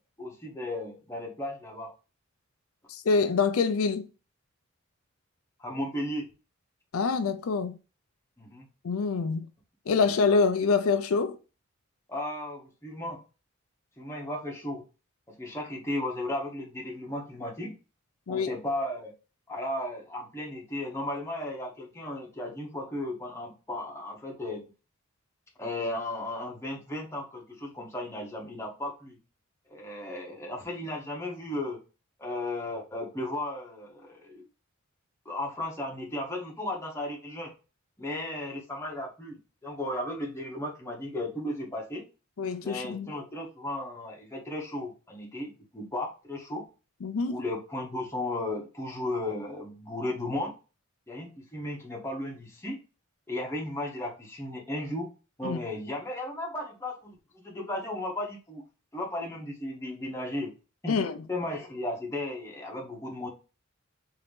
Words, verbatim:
aussi des, dans les plages là-bas. C'est dans quelle ville? À Montpellier. Ah, d'accord. Mm-hmm. Mm. Et la chaleur, il va faire chaud? Ah, sûrement. Sûrement, il va faire chaud. Parce que chaque été, vous savez, avec le dérèglement climatique, on ne oui. sait pas, euh, alors, en plein été, normalement, il y a quelqu'un qui a dit une fois que, en, en fait, euh, euh, en vingt, vingt ans, quelque chose comme ça, il n'a jamais, il n'a pas plu. Euh, en fait, il n'a jamais vu euh, euh, euh, pleuvoir euh, en France en été. En fait, tout dans sa région. Mais récemment, il a plu. Donc, avec le dérèglement climatique, tout peut se passer. Oui, tout chaud. Très souvent, il fait très chaud en été, il ne peut pas, très chaud, mm-hmm. où les points d'eau sont euh, toujours euh, bourrés de monde. Il y a une piscine même qui n'est pas loin d'ici, et il y avait une image de la piscine un jour. Non, mm. mais il n'y avait, avait même pas de place pour, pour se déplacer, on ne m'a pas dit pour. Tu vas parler même de, de, de, de nager. Mm. C'était, il y avait beaucoup de monde.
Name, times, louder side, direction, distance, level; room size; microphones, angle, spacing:
voice 1, 0.2-1.9 5.6-6.3 8.4-8.7 9.9-10.1 12.1-13.2 14.0-14.9 15.3-17.7 18.3-19.2 19.5-24.6 25.6-29.2 29.7-31.8 32.2-34.5 35.2-37.5 38.0-42.0 42.6-46.6 47.3-50.5 51.1-52.8 53.3-55.1 55.4-57.2 57.4-58.6 58.9-60.5 60.8-61.0 61.3-63.3, left 1 dB, 15° left, 1.1 m, -35 dB
voice 2, 2.9-4.1 6.9-7.8 8.8-9.5 9.9-11.4 18.3-18.5 42.4-43.1 47.0-47.4 55.4-55.6 60.9-61.2, left 4 dB, 85° left, 0.5 m, -26 dB
3.8 x 2.8 x 3.5 m
head